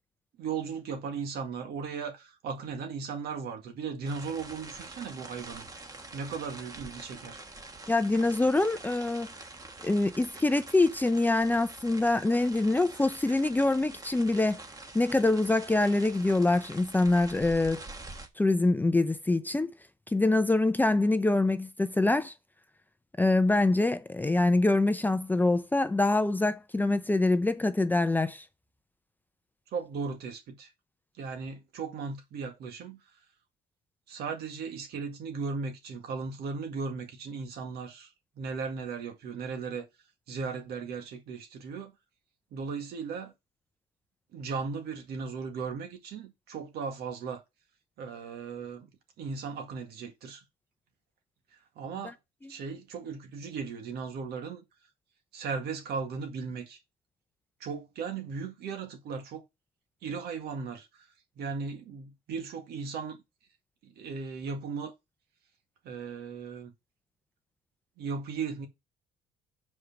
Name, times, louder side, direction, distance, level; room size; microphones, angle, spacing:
voice 1, 0.4-5.7 6.1-7.4 29.7-30.7 31.2-33.0 34.1-39.9 40.3-41.9 42.5-43.3 44.3-47.4 48.0-48.9 49.2-50.4 51.8-52.1 52.5-54.6 55.3-56.8 57.6-59.4 60.0-60.9 61.4-63.2 63.8-64.9 65.8-66.7 68.0-68.7, right 5 dB, 70° right, 1.9 m, -37 dB
sound 1, 4.0-18.3, right 2 dB, 20° right, 1.3 m, -46 dB
voice 2, 7.9-9.3 9.8-14.6 14.9-17.8 18.4-19.7 20.1-22.3 23.2-28.4, left 2 dB, 10° left, 0.5 m, -25 dB
6.3 x 5.0 x 5.9 m
cardioid pair, 110°, 17 cm